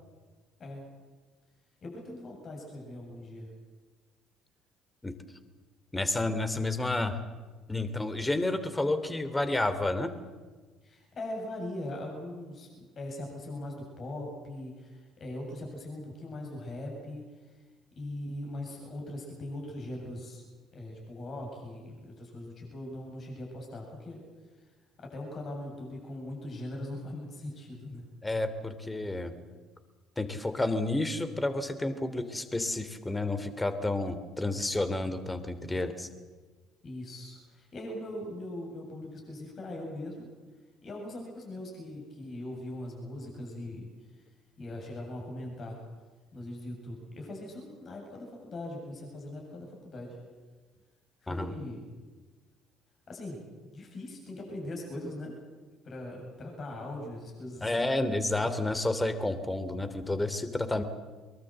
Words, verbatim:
É. Eu pretendo voltar a escrever algum dia. Nessa, nessa mesma linha, então, gênero tu falou que variava, né? É, varia. Alguns é, se aproximam mais do pop, é, outros se aproximam um pouquinho mais do rap, e mas outras que tem outros gêneros, é, tipo rock e outras coisas do tipo, eu não, não cheguei a postar, porque até um canal no YouTube com muitos gêneros não faz muito sentido, né? É, porque tem que focar no nicho para você ter um público específico, né? Não ficar tão transicionando tanto entre eles. Isso. E aí o meu, meu, meu público específico era eu mesmo, e alguns amigos meus que, que ouviam as músicas e, e ah, chegavam a comentar nos vídeos do YouTube. Eu fazia isso na época da faculdade, eu comecei a fazer na época da faculdade. Aham. Foi, assim, difícil, tem que aprender as coisas, né? Pra tratar áudio, essas coisas assim. É, exato, não é só sair compondo, né? Tem todo esse tratamento.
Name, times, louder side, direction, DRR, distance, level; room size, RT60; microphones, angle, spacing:
voice 1, 1.8-3.5 10.8-17.2 17.9-20.4 20.7-24.2 24.6-24.7 25.0-28.0 36.8-40.3 40.8-43.9 44.2-44.3 44.6-45.8 46.3-50.2 51.2-51.8 53.1-53.4 53.7-55.3 55.8-57.9, left 1 dB, 40° left, 1 dB, 7.6 m, -40 dB
voice 2, 5.9-7.2 7.7-10.1 28.2-29.3 30.2-36.1 51.3-51.5 57.6-60.8, left 2 dB, 15° left, 11 dB, 2.9 m, -30 dB
24.0 x 22.0 x 7.8 m, 1.4 s
figure-of-eight pair, 50°, 0 cm